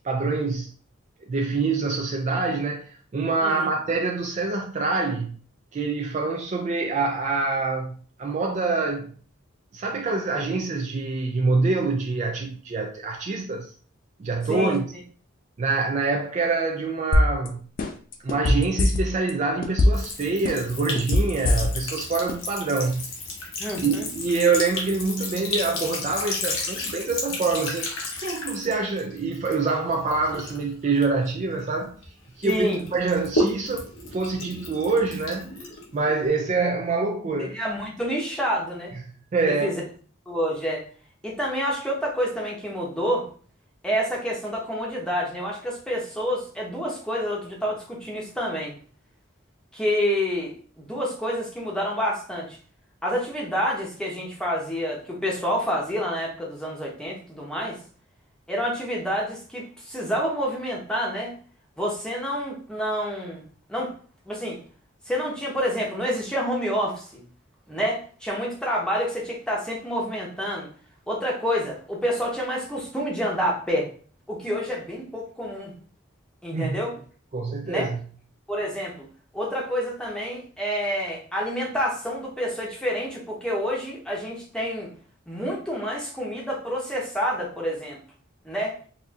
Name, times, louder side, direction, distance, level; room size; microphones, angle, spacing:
voice 1, 0.0-0.7 1.3-5.4 5.7-7.9 8.2-9.1 9.7-13.7 14.2-14.9 15.6-17.6 18.2-23.1 23.8-32.0 32.4-35.5 35.9-37.6 39.3-39.7 76.5-76.8 77.3-78.0, right 3 dB, 35° right, 0.3 m, -25 dB
sound 1, 17.1-17.5 17.8-19.3 19.6-20.1 20.5-22.0 22.3-22.4, left 1 dB, 40° left, 0.4 m, -20 dB
Sink (filling or washing) / Trickle dribble, 19.9-32.1 32.4-36.3, left 2 dB, 75° left, 0.9 m, -33 dB
voice 2, 23.6-24.1 32.4-32.8 37.4-38.9 39.6-39.8 40.3-40.8 41.2-43.3 43.8-48.7 49.7-52.6 53.0-57.8 58.5-61.3 61.8-63.4 63.7-63.9 64.3-64.6 65.1-67.2 67.7-70.7 71.1-73.9 74.3-75.7 76.4-76.9 77.7-77.9 78.5-79.1 79.3-84.9 85.3-88.0 88.4-88.8, equal, 5° left, 0.8 m, -28 dB
4.1 x 2.6 x 2.3 m
head